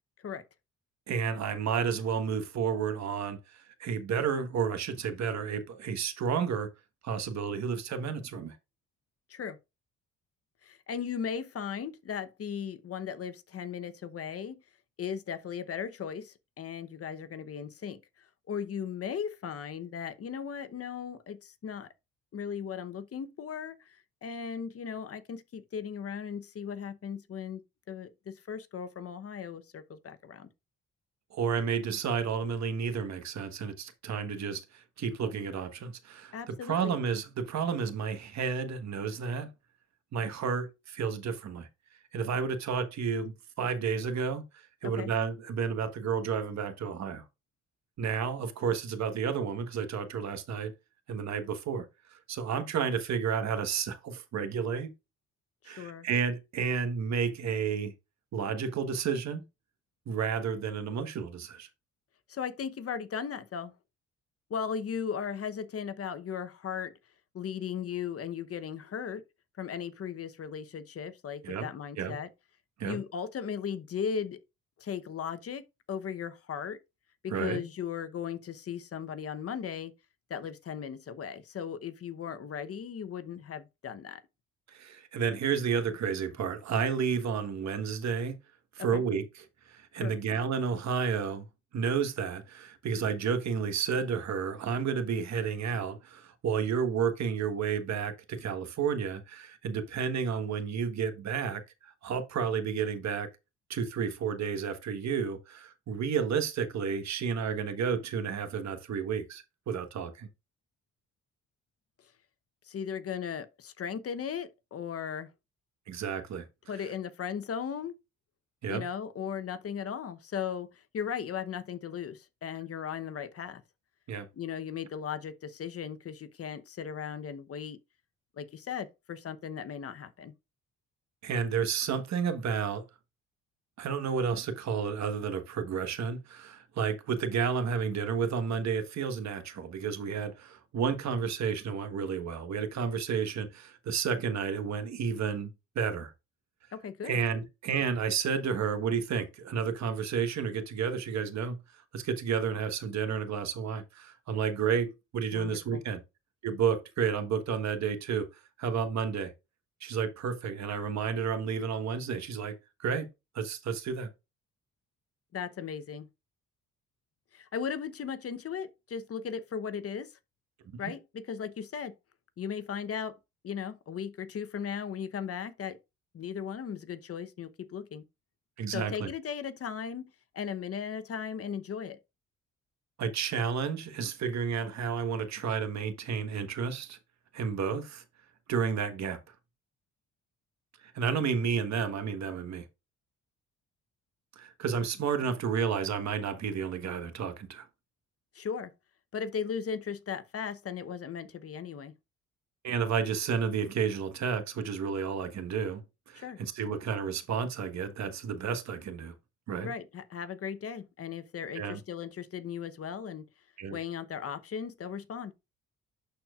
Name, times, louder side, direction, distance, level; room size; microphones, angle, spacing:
voice 1, 1.1-6.7 7.0-8.6 31.3-39.5 40.1-41.7 42.1-47.2 48.0-50.7 51.1-51.9 52.1-54.9 55.6-57.9 58.3-59.4 60.1-61.7 71.4-71.7 72.0-72.2 72.8-73.0 77.3-77.6 84.7-88.3 88.7-91.5 91.7-103.3 103.7-110.3 115.9-116.4 118.6-118.9 124.1-124.3 131.2-132.8 133.8-145.5 145.7-146.1 147.0-151.6 151.9-156.0 156.4-158.3 158.6-159.3 159.8-162.5 162.8-163.1 163.3-164.1 178.6-179.1 183.0-187.0 187.3-188.0 188.5-189.2 190.8-192.6 194.4-197.7 202.6-209.1 209.5-209.7 211.5-211.8 213.6-213.8, right 6 dB, 65° right, 1.4 m, -31 dB
voice 2, 10.6-14.6 15.0-18.0 18.5-21.9 22.3-30.5 36.3-37.0 44.8-45.1 55.6-56.1 62.3-63.7 64.5-66.9 67.3-69.2 69.6-72.3 72.8-74.4 74.8-76.8 77.2-79.9 80.3-84.2 88.8-89.0 90.0-90.1 112.7-115.3 116.7-117.9 118.7-123.6 124.4-127.8 128.4-130.3 146.7-147.2 155.3-155.8 165.3-166.1 167.3-170.1 170.8-171.9 172.4-173.1 173.4-175.8 176.1-178.0 178.7-182.0 198.3-198.7 199.1-201.9 206.2-206.4 209.6-213.3 213.7-215.3, left 7 dB, 50° left, 0.9 m, -37 dB
11.5 x 4.3 x 2.5 m
cardioid pair, 90°, 30 cm